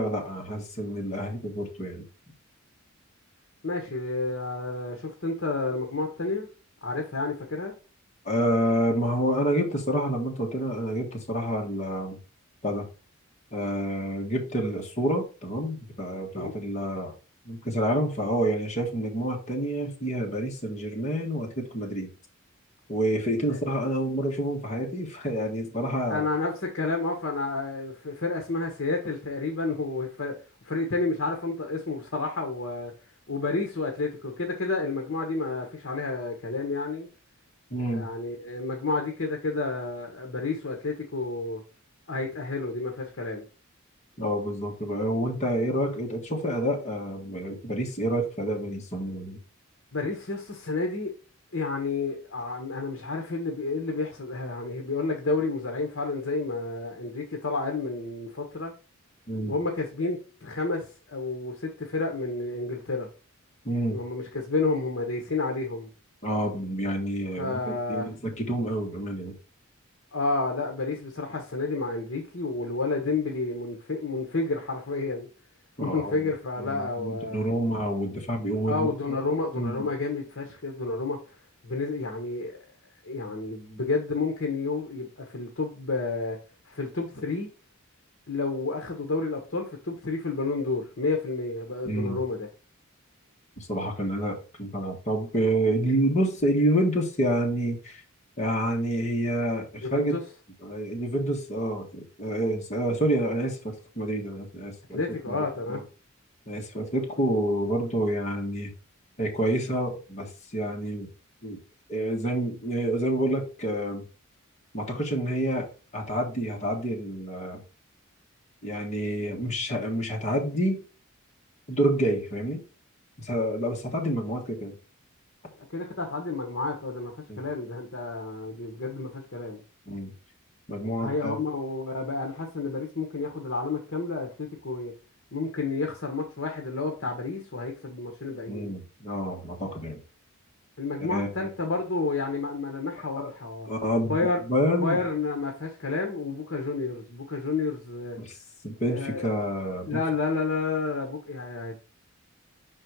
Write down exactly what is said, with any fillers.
لا، حاسس ان الاهلي وبورتو يعني. ماشي. آه، شفت انت المجموعة التانية؟ عارفها يعني، فاكرها؟ آه ما هو انا جبت الصراحه، لما انت قلت لي انا جبت الصراحه ال- بتاع ده. آه جبت الصوره تمام بتاع- بتاعت ال- كاس العالم، فاه يعني شايف المجموعه التانيه فيها باريس سان جيرمان واتلتيكو مدريد، وفرقتين الصراحه انا اول مره اشوفهم في حياتي فيعني الصراحه. انا نفس الكلام. اه فانا في فرقه اسمها سياتل تقريبا، وف- وفريق تاني مش عارف انطق اسمه بصراحه، و... وباريس واتلتيكو. كده كده المجموعه دي ما فيش عليها كلام يعني. مم. يعني المجموعه دي كده كده باريس واتلتيكو هيتاهلوا، دي ما فيهاش كلام. اه بالظبط بقى. وانت ايه رايك، انت تشوف اداء آه، باريس؟ ايه رايك في اداء باريس عموماً؟ باريس يا اسطى السنه دي، يعني عم- انا مش عارف ايه اللي بي... ايه اللي بيحصل. يعني بيقول لك دوري مزارعين فعلا، زي ما انريكي طلع قال من فتره، مم. وهم كاسبين خمس او ست فرق من انجلترا. مم. هم مش كاسبينهم، هم دايسين عليهم. اه يعني ف يعني سكتوهم قوي كمان يعني. اه لا، باريس بصراحه السنه دي مع انريكي والولا ديمبلي منف... منفجر حرفيا. اه منفجر. فلا و... دوناروما والدفاع اه بيقوم. ودوناروما، دوناروما جامد فشخ. دوناروما بنز... يعني يعني بجد ممكن يو... يبقى في التوب، آه، في التوب ثلاثة. لو اخدوا دوري الابطال في التوب ثلاثة في البالون دور مية في المية بقى دوناروما ده. بصراحة كان أنا كنت أنا طب آه، بص اليوفنتوس يعني، يعني هي خرجت. يوفنتوس. اليوفنتوس اه آه، آه، سوري انا أنا اسف، اتلتيكو مدريد، انا اسف اتلتيكو اتلتيكو اه مدريد تمام. اه. انا اسف اتلتيكو برضه يعني. هي كويسة بس يعني آه، زي ما- زي ما بقول لك آه، ما اعتقدش ان هي هتعدي هتعدي ال- يعني مش ه- مش هتعدي الدور الجاي، فاهمني؟ بس ه- لا بس هتعدي المجموعات كده كده. كده كده هتعدي المجموعات، اه ده ما فيهاش كلام. ده انت، دي بجد ما فيهاش كلام. مم. مجموعة هي آه، هما، وبقى انا حاسس ان باريس ممكن ياخد العلامه الكامله. اتلتيكو ممكن يخسر ماتش واحد اللي هو بتاع باريس، وهيكسب الماتشين الباقيين. مم. اه اعتقد يعني. المجموعه آه، الثالثه برضو يعني م- ملامحها واضحه. آه، باير بايرن. بايرن ما فيهاش كلام، وبوكا جونيورز. بوكا جونيورز. بس بنفيكا. آه لا بنفيكا لا لا لا لا لا، بوكا يعني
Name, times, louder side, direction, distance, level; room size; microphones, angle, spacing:
voice 1, 0.0-2.0 8.2-12.2 12.6-12.9 13.5-17.1 17.4-22.1 22.9-26.3 37.7-38.1 44.2-49.4 59.3-59.6 63.6-64.0 66.2-69.3 75.8-76.3 76.6-78.9 79.5-79.9 91.8-92.2 93.6-98.0 98.4-100.1 100.6-105.0 105.3-105.4 105.7-105.8 106.5-108.7 109.2-111.1 111.4-111.6 111.9-114.1 114.7-117.6 118.6-120.8 121.7-122.6 123.2-124.7 127.3-127.4 129.9-130.1 130.7-131.4 138.5-140.0 141.1-141.5 143.2-143.3 143.7-144.2 144.5-145.0 148.2-148.3 148.6-150.0, right 1 dB, 35° left, 1.5 m, -28 dB
voice 2, 3.6-6.5 6.8-7.7 16.3-16.5 23.5-23.6 26.1-30.3 30.6-32.9 33.3-37.1 37.9-41.6 42.1-43.4 49.9-51.1 51.5-58.7 59.5-63.1 63.9-65.9 67.4-68.1 70.1-75.3 75.8-77.5 78.7-81.2 81.6-82.6 83.0-86.4 86.7-87.5 88.3-92.5 99.8-100.2 104.9-105.8 125.7-129.6 131.0-134.9 135.3-138.7 140.8-143.7 144.0-144.4 144.7-148.2 148.8-149.3 149.9-151.7, left 3 dB, 60° left, 1.2 m, -30 dB
5.4 x 4.3 x 4.6 m
head